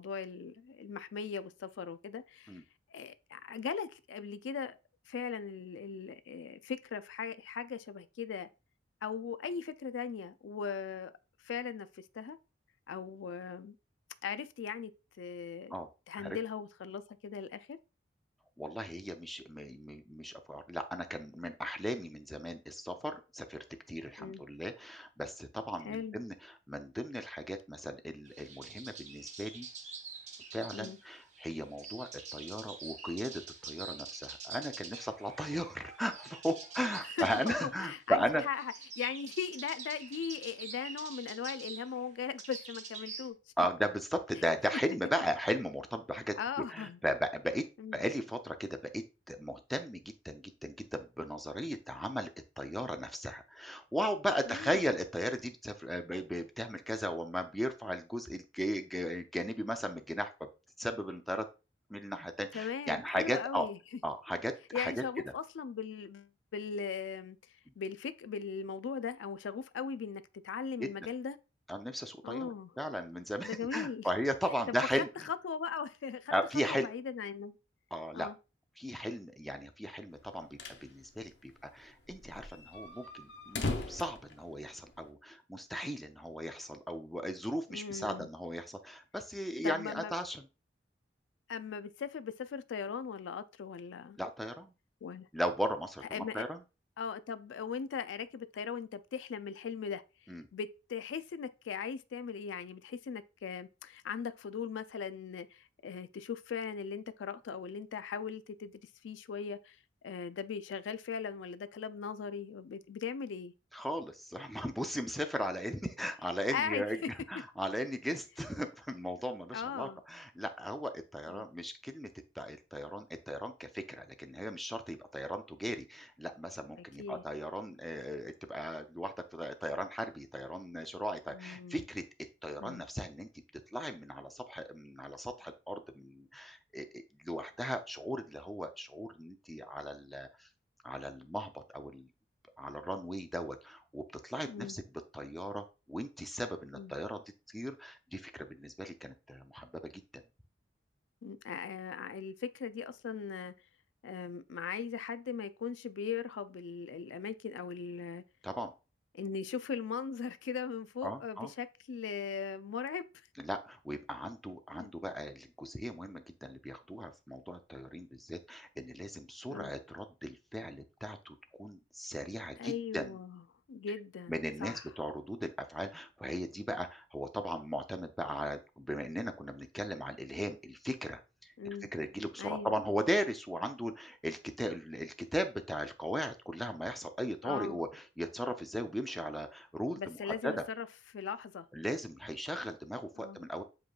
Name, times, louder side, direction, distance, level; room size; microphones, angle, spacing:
voice 1, 0.0-2.6 2.9-4.8 5.1-8.5 9.0-11.1 11.4-12.4 12.9-13.7 14.2-14.9 15.2-15.8 16.1-17.8 24.2-24.4 25.8-26.2 30.7-31.0 37.2-38.6 39.0-43.4 46.4-47.0 47.8-48.0 54.5-54.8 62.5-63.8 64.7-67.4 67.8-71.4 72.2-72.7 73.4-74.1 74.7-74.8 75.2-76.3 76.7-77.6 78.1-78.4 87.7-88.3 89.6-90.1 91.5-94.2 95.0-95.3 96.1-96.5 97.0-100.0 100.5-108.7 109.0-109.8 110.0-113.5 116.5-117.1 119.5-120.0 121.3-121.4 126.8-127.2 131.3-131.8 132.6-132.8 144.5-144.8 146.7-146.9 151.2-153.5 154.0-158.2 159.1-163.1 164.8-164.9 169.5-169.7 172.6-174.8 181.6-181.9 182.4-182.7 187.4-187.8 189.9-191.7 193.2-193.4, left 6 dB, 90° left, 0.3 m, -39 dB
voice 2, 18.6-29.7 30.5-38.4 43.6-46.4 46.7-47.7 47.9-52.3 52.6-60.5 60.8-61.5 61.9-63.7 64.0-65.0 70.8-70.9 71.7-72.5 72.8-75.1 76.3-76.9 77.9-78.3 78.8-90.4 94.2-94.7 95.3-96.6 100.3-100.4 113.7-117.0 117.3-122.1 122.3-132.0 132.4-133.3 133.7-140.5 140.8-142.1 142.6-144.8 145.1-147.2 147.5-150.2 158.4-158.7 161.0-161.5 163.4-173.1 174.3-181.2 181.9-190.6 191.7-193.6, equal, ahead, 0.4 m, -37 dB
sound 1, 28.2-43.3, right 5 dB, 40° right, 0.8 m, -46 dB
toilet entry door, 80.2-80.9 81.2-81.3 81.5-81.6 82.1-85.1, left 2 dB, 65° left, 0.7 m, -39 dB
7.3 x 3.1 x 2.3 m
head